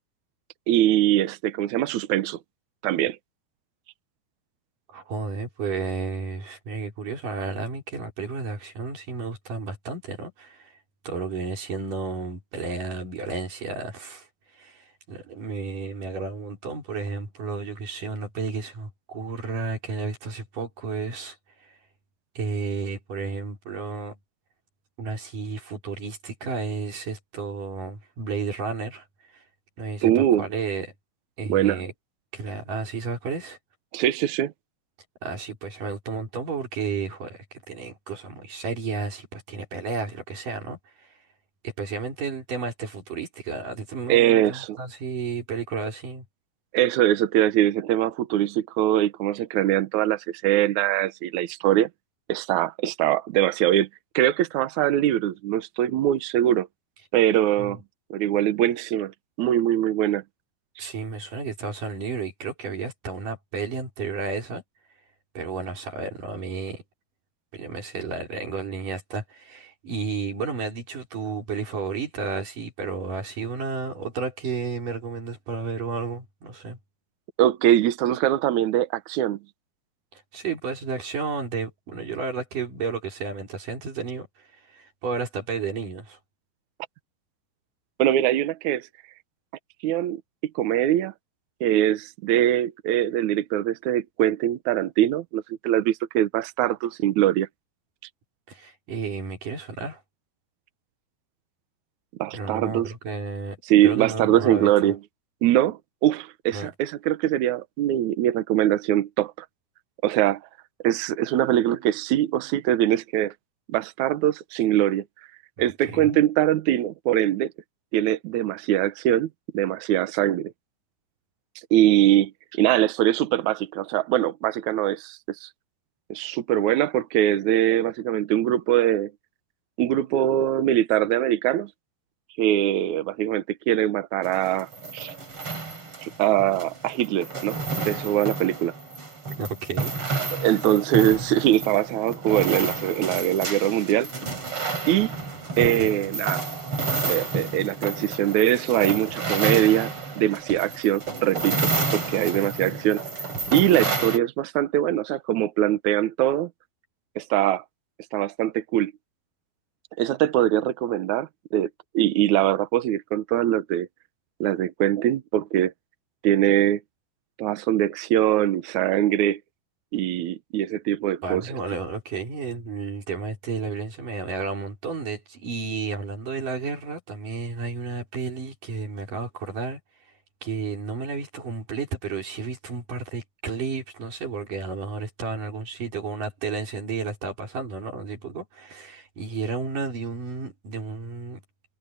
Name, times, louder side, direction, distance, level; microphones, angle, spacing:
voice 1, 0.7-2.4 2.8-3.2 30.0-30.4 31.5-31.8 33.9-34.5 44.1-44.8 46.7-51.9 52.3-53.9 54.1-56.7 57.1-57.8 58.1-59.1 59.4-60.2 60.8-60.9 77.4-79.4 88.0-88.9 89.8-90.2 90.5-91.1 91.6-97.5 102.2-102.9 103.7-105.0 105.4-109.3 110.0-110.4 110.8-113.3 113.7-115.0 115.6-117.5 117.9-119.3 119.5-120.5 121.7-125.5 126.1-129.1 129.8-131.7 132.4-135.1 136.0-138.7 140.3-144.1 144.8-145.1 145.6-146.5 147.1-153.0 153.5-156.5 157.1-157.6 158.1-158.9 160.0-161.7 161.9-163.9 164.4-165.7 166.2-166.8 167.4-169.4 169.9-171.5, right 12 dB, 85° right, 1.7 m, -22 dB
voice 2, 4.9-10.7 11.0-14.3 14.6-21.4 22.4-24.2 25.0-29.0 29.3-29.4 29.8-30.9 31.4-31.9 32.3-33.6 35.2-40.8 41.6-46.2 57.6-57.8 60.8-64.6 65.3-66.8 67.5-76.8 80.1-84.3 84.7-86.2 98.5-100.0 102.3-103.6 103.8-104.9 106.5-106.7 115.6-116.2 139.4-139.9 171.2-179.8 180.4-191.4, right 4 dB, 50° right, 6.2 m, -32 dB
sound 1, 134.2-154.2, right 4 dB, 35° right, 4.9 m, -30 dB
omnidirectional pair, 4.8 m